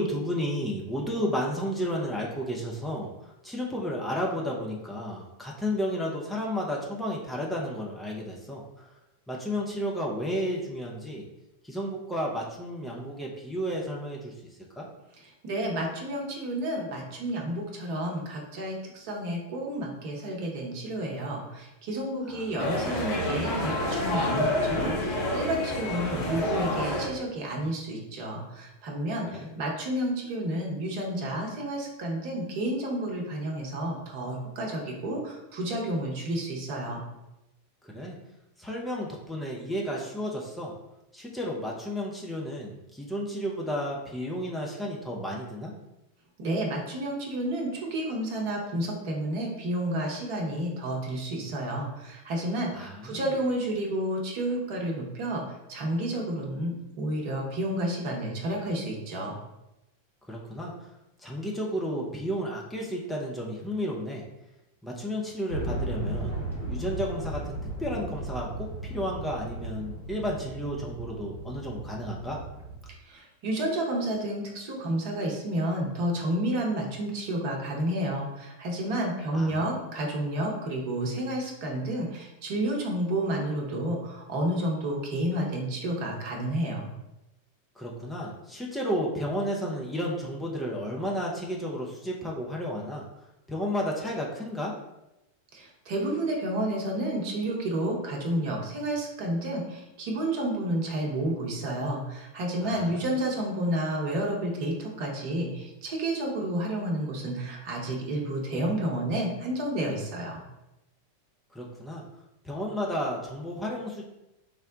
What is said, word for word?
두 분이 모두 만성 질환을 앓고 계셔서 치료법을 알아보다 보니까 같은 병이라도 사람마다 처방이 다르다는 걸 알게 됐어. 맞춤형 치료가 왜 중요한지 기성복과 맞춤 양복의 비유해 설명해 줄 수 있을까? 네, 맞춤형 치료는 맞춤 양복처럼 각자의 특성에 꼭 맞게 설계된 치료예요. 기성복이 여러 사람에게 맞춤 양복처럼 일반 치료는 모두에게 최적이 아닐 수 있죠. 반면 그래? 맞춤형 치료는 유전자, 생활 습관 등 개인 정보를 반영해서 더 효과적이고 부작용을 줄일 수 있어요. 그래? 설명 덕분에 이해가 쉬워졌어. 실제로 맞춤형 치료는 기존 치료보다 비용이나 시간이 더 많이 드나? 네, 맞춤형 치료는 초기 검사나 분석 때문에 비용과 시간이 더 들 수 있어요. 하지만 아, 부작용을 줄이고 치료 효과를 높여 장기적으로는 오히려 비용과 시간을 절약할 수 있죠. 그렇구나. 장기적으로 비용을 아낄 수 있다는 점이 흥미롭네. 맞춤형 치료를 받으려면 유전자 검사 같은 특별한 검사가 꼭 필요한가 아니면 일반 진료 정보로도 어느 정도 가능한가? 유전자 검사 등 특수 검사가 있으면 더 정밀한 맞춤 치료가 가능해요. 하지만 아, 병력, 가족력, 그리고 생활 습관 등 진료 정보만으로도 어느 정도 개인화된 치료가 가능해요. 그렇구나. 실제로 병원에서는 이런 정보들을 얼마나 체계적으로 수집하고 활용하나? 병원마다 차이가 큰가? 대부분의 병원에서는 진료 기록, 가족력, 생활 습관 등 기본 정보는 잘 모으고 있어요. 하지만 아, 유전자 정보나 웨어러블 데이터까지 체계적으로 활용하는 곳은 아직 일부 대형 병원에 한정되어 있어요. 그렇구나. 병원마다 정보 활용 수,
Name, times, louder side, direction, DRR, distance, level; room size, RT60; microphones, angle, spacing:
voice 1, 0.0-8.9 9.3-11.2 11.6-14.3 14.8-14.9 22.3-22.8 29.3-29.5 37.8-38.2 38.6-40.7 41.1-45.7 52.7-53.3 60.3-60.7 61.2-64.2 64.8-66.4 66.7-72.4 79.3-79.8 87.8-93.0 93.5-94.7 102.6-103.2 111.5-112.0 112.4-114.0, equal, 5° left, -3 dB, 0.6 m, -32 dB
voice 2, 15.4-37.0 46.4-59.4 73.1-86.9 95.5-110.4, right 1 dB, 45° right, 0 dB, 0.8 m, -30 dB
Mall Ambiance New, 22.6-27.1, left 1 dB, 45° left, 0.9 m, -28 dB
sound 1, 65.5-72.9, right 2 dB, 80° left, 1.1 m, -36 dB
3.6 x 2.2 x 3.7 m, 0.93 s
figure-of-eight pair, 90°, 0 cm